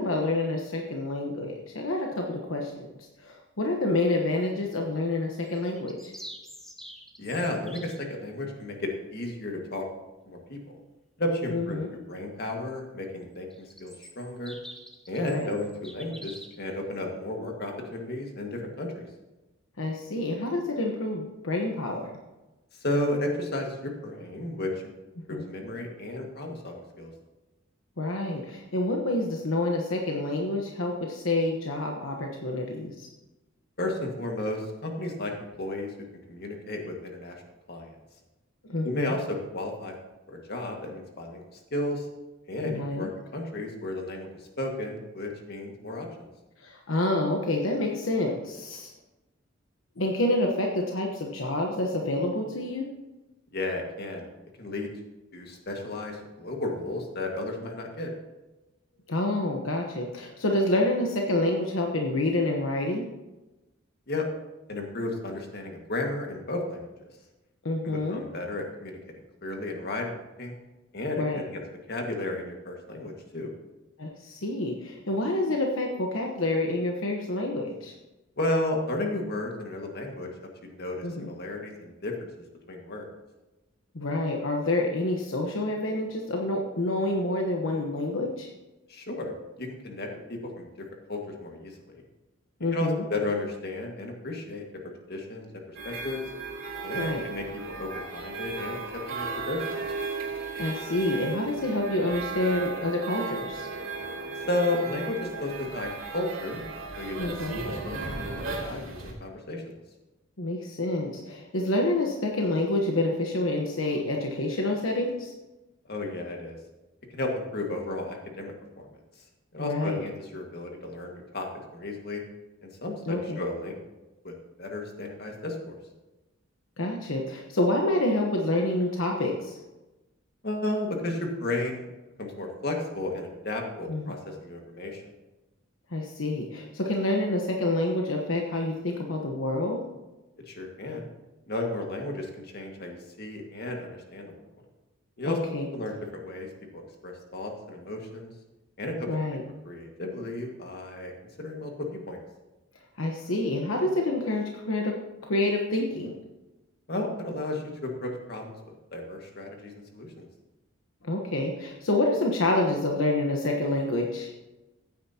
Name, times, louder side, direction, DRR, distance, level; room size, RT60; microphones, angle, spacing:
voice 1, 0.0-2.7 3.0-6.1 11.5-11.9 15.3-15.5 19.8-22.2 25.3-25.5 28.0-33.1 38.7-39.2 42.6-43.1 46.6-48.9 50.0-52.9 59.1-63.0 67.6-68.2 71.2-71.4 74.0-77.9 81.0-81.3 83.9-88.5 92.6-93.0 97.0-97.2 100.6-103.7 107.2-107.6 110.4-115.3 119.6-120.0 123.1-123.4 126.8-129.6 133.9-134.1 135.9-139.8 145.2-145.7 149.1-149.4 153.0-155.0 155.2-156.1 161.0-164.3, left 2 dB, 75° left, 1 dB, 1.1 m, -28 dB
sound 1, 5.5-8.0 13.5-16.6, equal, 5° left, 1.2 m, -46 dB
voice 2, 7.2-9.9 10.2-10.6 11.2-14.5 15.1-19.1 22.8-24.7 25.3-27.1 33.8-35.3 35.6-35.9 36.3-37.4 37.7-37.9 38.8-40.0 40.3-41.4 41.7-42.1 42.5-46.3 53.5-54.3 54.6-54.9 55.3-58.1 64.1-64.3 64.7-66.9 67.8-70.5 70.9-71.6 71.9-73.5 78.4-80.3 80.6-82.1 82.7-83.1 88.9-90.7 91.1-92.0 92.7-94.6 95.1-96.2 96.8-98.8 99.1-99.9 104.5-106.6 107.0-108.0 108.3-109.6 115.9-116.6 117.1-118.9 119.5-122.2 122.6-123.8 124.2-125.8 130.4-131.9 132.2-135.0 140.5-141.1 141.5-144.4 145.2-145.4 145.7-145.9 146.2-146.5 146.7-148.3 148.8-149.1 149.6-151.1 151.4-152.2 156.9-158.6 158.9-160.3, left 2 dB, 55° left, 1 dB, 1.9 m, -33 dB
sound 2, 95.7-109.1, right 4 dB, 85° right, 2.9 m, -35 dB
15.0 x 9.1 x 2.9 m, 1.1 s
head